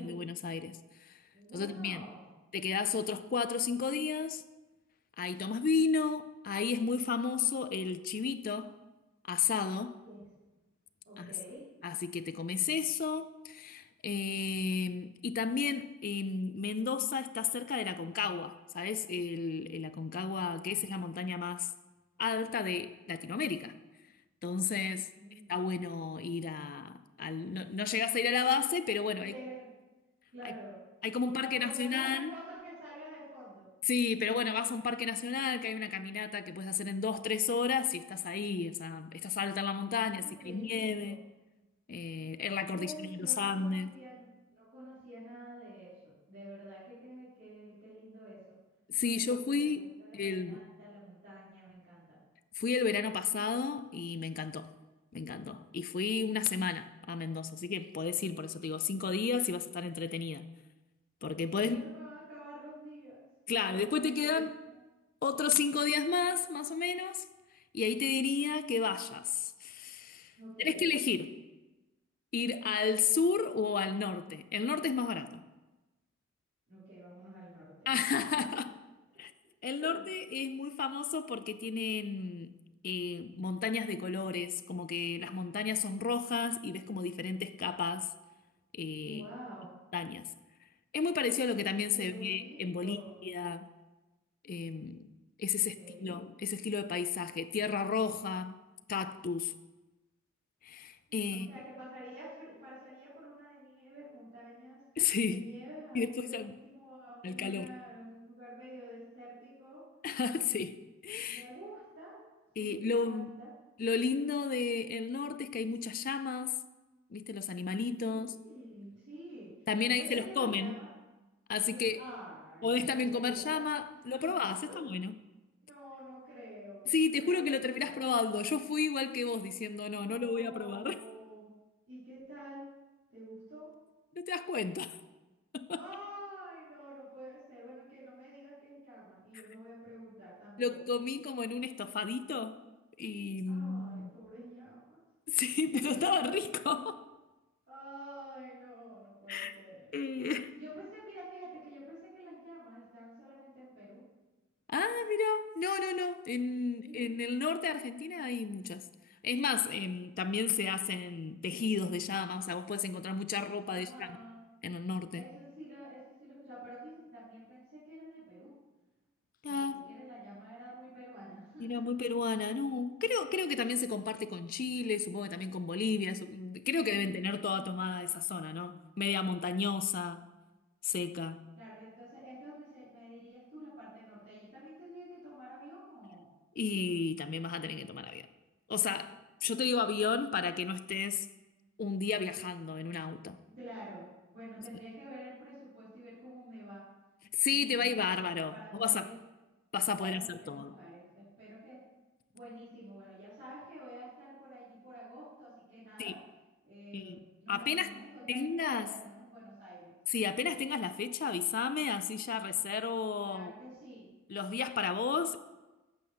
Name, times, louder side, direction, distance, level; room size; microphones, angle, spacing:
voice 1, 0.0-1.1 1.5-2.1 2.5-4.4 5.2-8.7 9.3-10.0 11.2-11.3 11.8-21.7 22.2-23.7 24.4-25.1 25.5-29.3 31.0-32.3 33.9-41.2 41.9-43.9 48.9-50.6 52.6-54.7 55.1-60.5 61.2-61.8 63.5-64.5 65.2-67.2 67.7-70.3 70.6-71.4 72.3-75.4 77.9-78.8 79.2-79.3 79.6-82.5 82.8-88.1 88.7-89.2 89.9-90.3 90.9-93.0 93.2-93.7 94.4-95.0 95.4-98.6 98.9-99.6 100.6-101.5 105.0-105.5 105.9-106.5 107.2-107.7 110.0-110.8 111.0-111.4 112.6-113.3 113.8-116.6 117.1-118.3 119.7-120.7 121.5-122.0 122.6-125.1 126.9-131.0 134.2-135.0 135.5-135.8 140.6-142.6 143.0-144.1 145.3-147.0 149.3-149.5 149.9-150.5 154.7-158.8 159.2-164.1 164.6-165.3 169.4-169.9 171.6-180.3 180.8-181.4 186.6-188.3 188.7-191.3 191.8-193.4 197.4-199.1 199.7-200.8 206.0-206.1 206.9-207.2 207.5-207.9 208.3-208.9 210.1-213.5 214.3-215.4, left 6 dB, 45° left, 0.4 m, -33 dB
voice 2, 1.3-2.3 10.0-10.3 11.1-11.7 25.1-25.6 29.2-29.7 30.3-30.8 31.2-33.7 34.0-34.1 40.1-41.2 42.7-48.6 49.0-52.2 61.5-63.2 63.5-64.3 70.4-70.9 76.7-77.9 78.3-78.7 79.8-80.1 89.1-89.7 91.9-93.2 95.5-96.2 101.1-104.9 105.3-109.9 111.3-112.2 112.6-113.5 118.0-119.5 119.8-120.9 121.7-123.5 124.1-124.3 124.6-124.8 125.6-128.0 129.9-131.5 131.9-132.7 133.1-133.7 135.7-140.8 143.5-145.0 145.7-146.0 147.7-150.0 150.6-154.0 156.7-157.0 163.7-164.4 165.1-168.5 169.5-171.9 176.7-177.7 181.5-186.3 189.4-189.8 193.4-194.1 194.3-196.9 197.5-198.2 198.5-199.1 200.0-201.8 202.3-206.2 206.6-209.9 213.2-214.1, equal, 60° right, 3.6 m, -49 dB
8.6 x 5.6 x 6.4 m
head